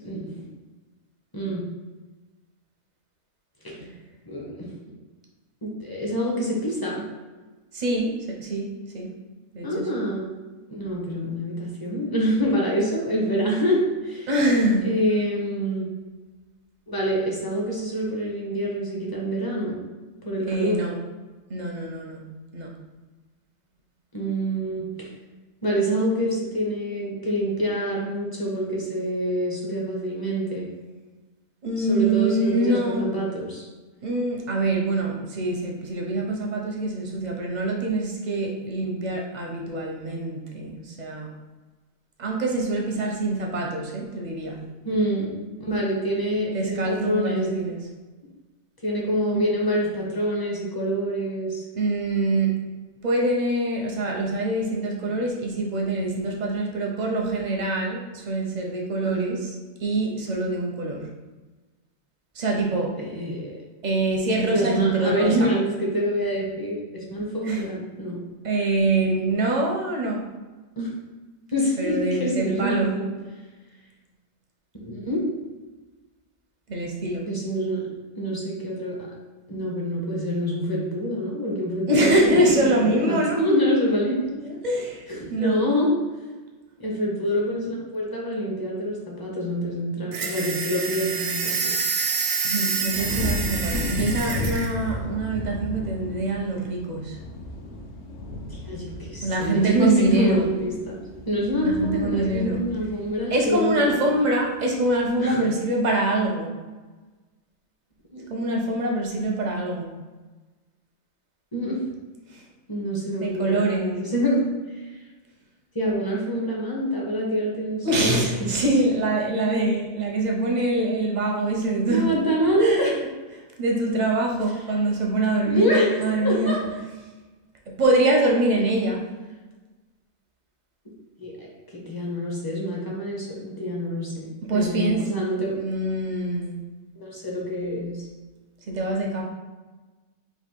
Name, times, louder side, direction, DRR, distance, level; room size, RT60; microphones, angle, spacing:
voice 1, 1.3-1.6 3.6-3.8 4.3-4.7 5.6-7.0 9.6-10.3 10.7-14.3 14.8-15.9 16.9-19.8 20.2-20.8 24.1-25.1 25.6-30.7 31.8-33.6 34.6-34.8 44.1-44.3 44.8-45.3 45.6-47.6 48.8-51.6 59.0-59.3 63.0-63.6 64.5-68.2 70.8-70.9 71.5-73.1 74.8-75.3 77.3-77.8 78.2-79.0 79.5-84.3 85.1-85.9 86.8-91.8 98.5-101.0 101.3-104.1 105.2-105.4 108.1-108.2 111.5-111.8 112.7-114.5 115.7-118.6 121.9-122.9 125.4-125.9 126.2-126.6 131.2-135.5 136.9-138.1, equal, 25° left, -3 dB, 0.5 m, -26 dB
voice 2, 7.7-9.1 9.5-9.8 14.3-14.9 20.5-20.9 21.5-22.2 22.5-22.7 31.6-33.1 34.0-41.3 42.2-44.6 46.5-47.8 49.3-49.4 51.7-52.5 53.0-59.5 59.8-61.0 62.3-62.9 63.8-65.5 67.4-67.7 68.4-70.2 71.8-73.0 76.7-77.2 81.9-83.4 84.4-85.6 92.4-97.2 99.2-100.5 101.6-102.6 103.3-106.5 108.3-109.9 112.3-112.4 113.2-113.9 117.8-122.1 122.6-123.0 123.6-125.7 126.0-126.6 127.7-129.0 134.4-135.0 135.6-136.6 138.7-139.2, right 2 dB, 50° right, 0 dB, 0.5 m, -24 dB
sound 1, 90.1-94.7, right 5 dB, 80° right, 1.0 m, -27 dB
sound 2, 92.9-104.2 104.6-105.1, left 1 dB, 65° left, 0.9 m, -33 dB
3.4 x 2.6 x 4.3 m, 1.3 s
omnidirectional pair, 1.4 m